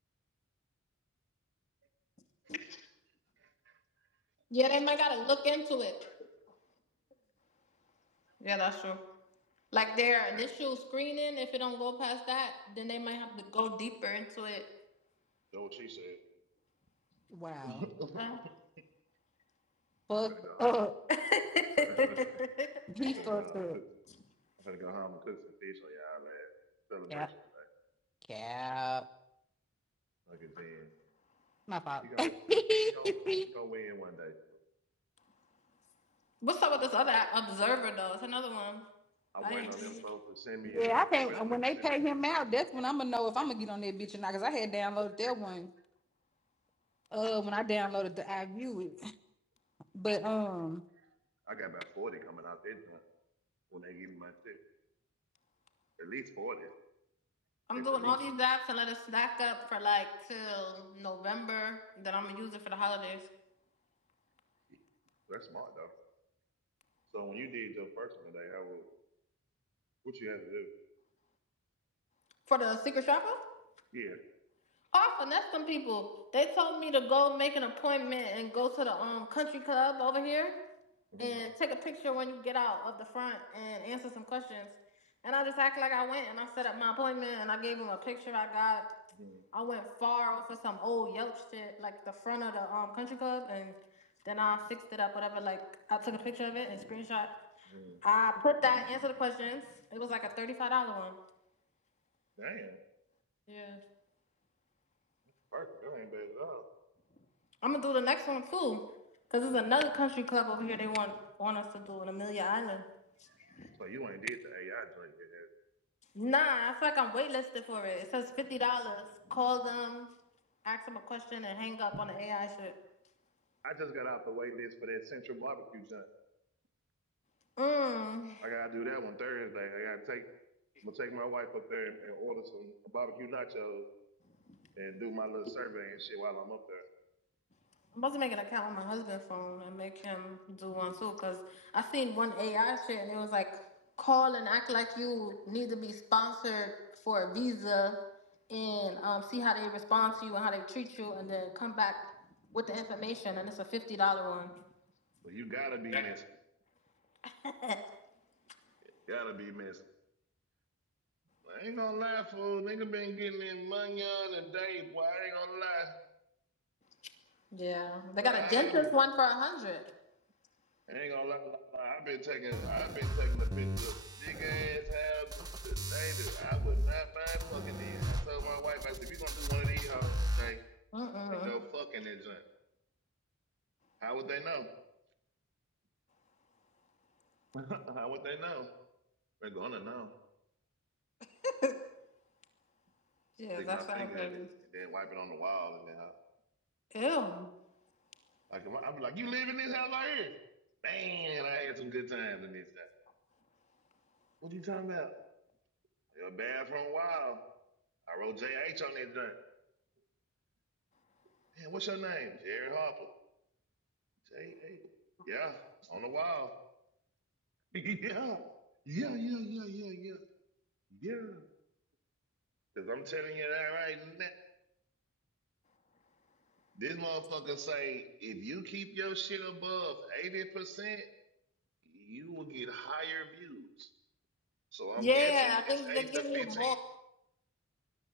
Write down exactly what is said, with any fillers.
Yeah, they might gotta look into it. Yeah, that's true. Like their initial screening, if it don't go past that, then they might have to go deeper into it. That's what she said. Wow. Fuck up. He fucked up. I'm gonna go home and cook some fish on y'all, man. Celebration today. Cap. Look at Ben. My fault. You're gonna, gonna win one day. What's up with this other observer though? It's another one. I'm waiting on them folks to send me. Yeah, I think when they pay him out, that's when I'm gonna know if I'm gonna get on that bitch or not. Cause I had downloaded that one. Uh, when I downloaded the I view it, but um, I got about forty coming out this time when they give me my shit. At least forty. I'm it's doing all these apps and let it stack up for like till November. Then I'm gonna use it for the holidays. That's smart though. So when you did your first one today, how was what you had to do? For the secret shopper? Yeah. Oh, I finessed some people. They told me to go make an appointment and go to the um country club over here mm-hmm. and take a picture when you get out of the front and answer some questions. And I just act like I went and I set up my appointment and I gave them a picture I got. Mm-hmm. I went far off of some old Yelp shit, like the front of the um country club, and then I fixed it up, whatever. Like I took a picture of it and screenshot. Mm-hmm. I put that, answer the questions. It was like a thirty-five dollar one. Damn. Yeah. Perfect. That ain't bad at all. I'm gonna do the next one too, cause there's another country club over here they want want us to do in Amelia Island. So you ain't did the A I joint yet? Nah, I feel like I'm waitlisted for it. It says fifty dollars. Call them, ask them a question, and hang up on the A I shit. I just got out the wait list for that Central Barbecue joint. Mm. I gotta do that one Thursday. I gotta take, I'm gonna take my wife up there and, and order some barbecue nachos. And do my little survey and shit while I'm up there. I'm about to make an account on my husband's phone and make him do one too, because I seen one A I shit and it was like, call and act like you need to be sponsored for a visa and um, see how they respond to you and how they treat you, and then come back with the information, and it's a fifty dollar one. Well, you gotta be missing. Gotta be missing. I ain't gonna lie, fool. Nigga been getting this money on a day, boy. I ain't gonna lie. Yeah, they got a dentist one for a hundred. I ain't gonna lie. I've been taking, I've been taking the bitch to big ass house today that I would not mind fucking in. I told my wife, I said, we gonna do one of these houses today. Uh-uh. And go fucking this joint. How would they know? How would they know? They're gonna know. Yeah, that's how it is. Then wipe it on the wall and then I... Ew. Like, I'm like, you live in this house right here? Man, I had some good times in this time. What are you talking about? Your bathroom wall. I wrote J H on that joint. Man, what's your name? Jerry Harper. J H. Yeah, on the wall. yeah. Yeah, yeah, yeah, yeah, yeah. Yeah. Because I'm telling you that right now. This motherfucker say, if you keep your shit above eighty percent, you will get higher views. So I'm yeah, I think they give you more.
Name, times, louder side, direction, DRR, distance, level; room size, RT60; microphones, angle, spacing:
voice 1, 4.5-5.9 8.4-9.0 9.7-14.6 18.2-18.4 21.2-22.7 23.1-23.3 30.6-30.7 36.4-38.8 39.4-40.0 57.7-63.2 72.5-73.4 74.9-76.0 76.3-80.5 81.2-84.7 85.2-88.8 89.5-91.9 92.2-93.7 94.2-94.6 94.9-95.6 95.9-97.3 98.0-99.6 99.9-101.1 103.5-103.8 107.6-108.8 109.3-111.1 111.4-112.8 113.6-113.7 116.1-120.1 120.6-122.7 127.6-128.4 137.9-143.6 144.0-146.7 147.1-147.9 148.5-151.9 152.5-154.5 155.9-156.0 157.2-157.8 167.5-169.8 180.9-181.6 191.4-191.7 193.4-194.5 196.9-197.5 235.0-236.8, left 4 dB, 35° left, 7 dB, 2.7 m, -33 dB
voice 2, 15.5-16.2 17.6-18.2 20.3-20.8 21.8-22.1 23.2-23.8 24.6-26.5 26.9-27.7 30.3-30.9 32.0-32.3 32.9-33.1 33.5-34.3 36.9-37.0 39.3-42.2 51.5-53.0 53.7-54.6 56.0-56.7 57.8-58.2 65.3-65.9 67.1-68.9 70.0-70.7 73.9-74.2 81.1-81.4 89.2-89.4 97.7-98.0 102.4-102.8 105.5-106.6 113.8-115.5 123.6-126.1 128.4-130.2 130.8-133.8 134.8-136.8 140.0-140.1 155.2-156.2 159.1-159.8 161.4-165.9 168.2-168.8 170.9-180.6 181.3-182.4 184.0-184.7 187.5-188.7 189.4-190.1 193.6-194.4 194.7-196.2 198.5-200.3 200.8-202.9 204.4-205.2 206.1-207.4 208.1-209.4 211.6-213.1 214.3-214.8 215.2-216.5 217.7-218.4 218.9-220.2 220.9-221.4 222.8-224.3 226.8-231.1 231.9-233.9 234.7-236.7, right 3 dB, 60° right, 10 dB, 2.1 m, -39 dB
voice 3, 17.3-17.8 20.1-20.9 23.0-23.8 27.1-27.3 28.3-29.0 31.7-33.5 40.7-45.7 47.1-49.1 49.9-50.8, equal, 5° left, 12 dB, 1.2 m, -34 dB
sound 1, 172.5-177.0 177.3-180.5, equal, 20° right, 1.5 m, -36 dB
24.0 x 21.5 x 7.9 m, 0.80 s
head